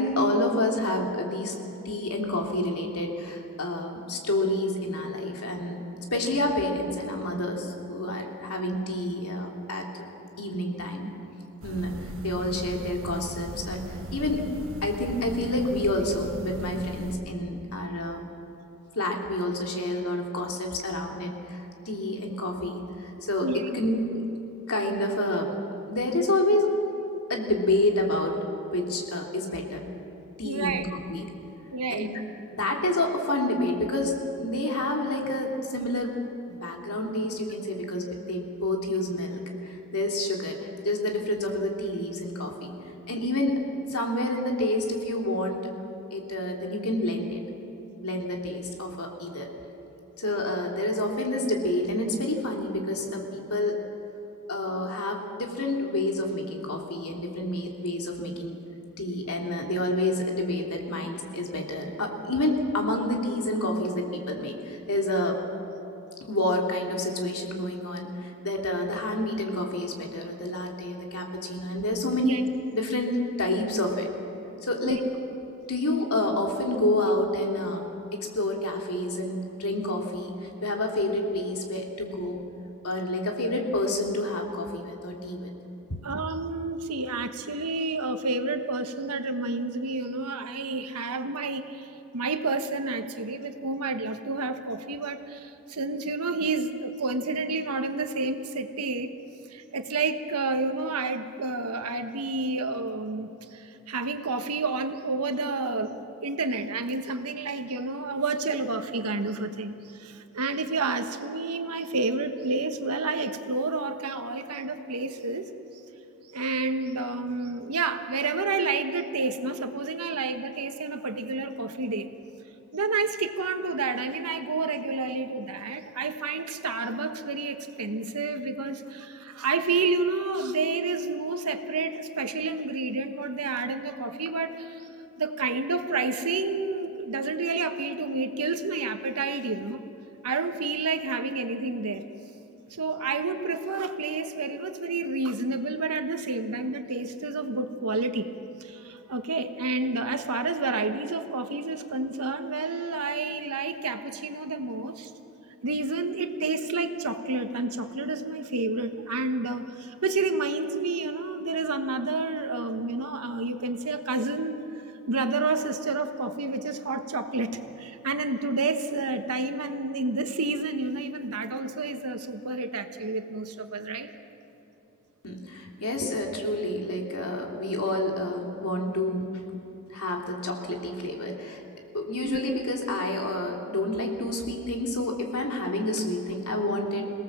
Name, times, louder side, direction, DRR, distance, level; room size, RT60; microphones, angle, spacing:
voice 1, 0.0-1.6 1.8-5.8 6.1-9.9 10.4-11.1 11.6-14.4 14.8-18.2 18.9-24.2 24.7-25.6 25.9-26.7 27.3-28.4 28.7-29.8 30.4-31.3 31.9-32.1 32.5-36.2 36.5-42.7 43.1-43.6 43.9-45.7 46.1-47.4 48.0-49.5 50.2-53.8 54.5-58.6 59.0-65.4 66.3-72.4 72.7-74.1 74.6-75.0 75.7-82.4 82.8-85.5 85.9-86.0 175.2-179.4 179.9-181.6 181.9-187.1, left 1 dB, 75° left, 1 dB, 2.9 m, -28 dB
sound 1, 11.6-17.2, right 1 dB, 60° right, 1.5 m, -37 dB
voice 2, 23.4-23.8 30.4-30.8 31.7-32.1 72.2-72.4 74.8-75.0 86.0-99.1 99.5-115.5 116.3-122.1 122.7-134.9 135.2-139.8 140.2-142.0 142.7-148.3 148.6-155.1 155.6-164.6 165.1-174.1 182.2-182.4, right 3 dB, 80° right, 7 dB, 1.4 m, -29 dB
27.0 x 18.0 x 7.5 m, 2.9 s
head